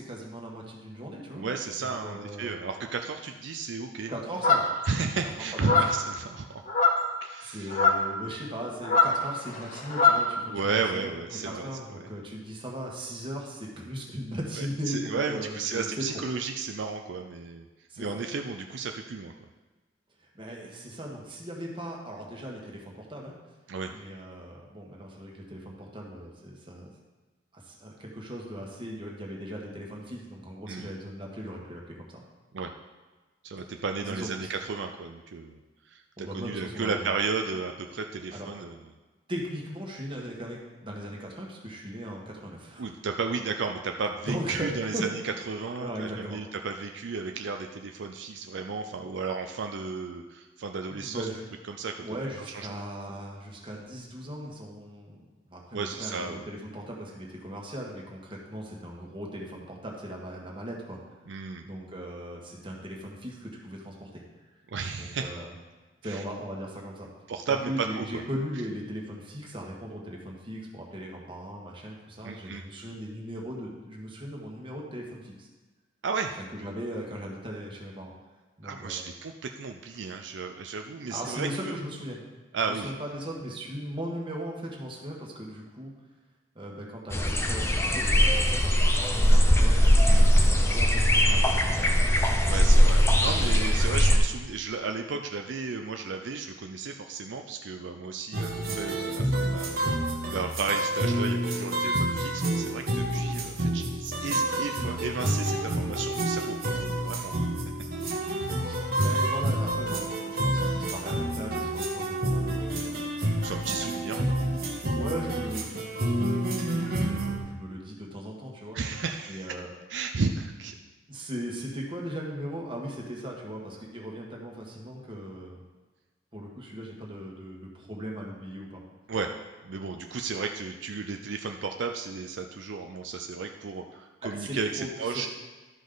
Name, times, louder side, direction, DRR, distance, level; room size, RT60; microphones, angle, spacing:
voice 1, 0.0-1.5 1.8-2.6 4.1-4.7 5.7-5.8 7.4-11.1 11.4-16.0 17.9-18.2 20.2-23.3 23.9-26.9 27.5-32.2 34.1-34.5 36.2-37.1 38.3-38.5 39.3-42.9 44.2-45.0 45.8-46.4 50.9-51.4 52.0-55.2 55.5-61.0 61.6-64.2 65.0-65.5 66.0-67.1 67.5-75.5 76.4-78.1 78.6-79.1 81.1-82.3 82.7-85.9 86.5-88.7 89.1-92.1 93.1-93.7 108.6-113.2 114.9-115.7 116.1-118.8 119.3-119.7 121.1-125.6 126.3-128.8 134.2-135.2, equal, 30° right, -2 dB, 1.6 m, -38 dB
voice 2, 1.3-4.1 4.9-6.6 7.2-7.8 10.5-12.1 14.6-17.7 18.0-19.3 23.7-23.9 30.7-30.9 32.5-32.7 33.4-35.6 35.9-38.8 42.8-51.3 51.7-52.0 52.5-52.8 55.7-56.5 61.3-61.6 64.7-65.3 66.0-66.2 67.3-68.2 72.2-72.6 76.0-76.4 78.6-81.8 82.5-82.9 90.1-90.3 92.4-107.5 108.0-108.5 113.4-114.2 118.7-119.5 119.9-120.7 129.1-129.3 129.6-135.3, right 4 dB, 70° right, 4 dB, 0.5 m, -33 dB
sound 1, 4.4-4.9 5.6-6.0 6.7-7.1 7.7-8.1 8.8-10.3, left 4 dB, 45° left, 1.1 m, -22 dB
sound 2, 87.1-94.2, equal, 15° left, 0.7 m, -20 dB
sound 3, 98.3-117.4, right 1 dB, 55° right, 1.2 m, -29 dB
12.5 x 5.2 x 3.9 m, 1.2 s
head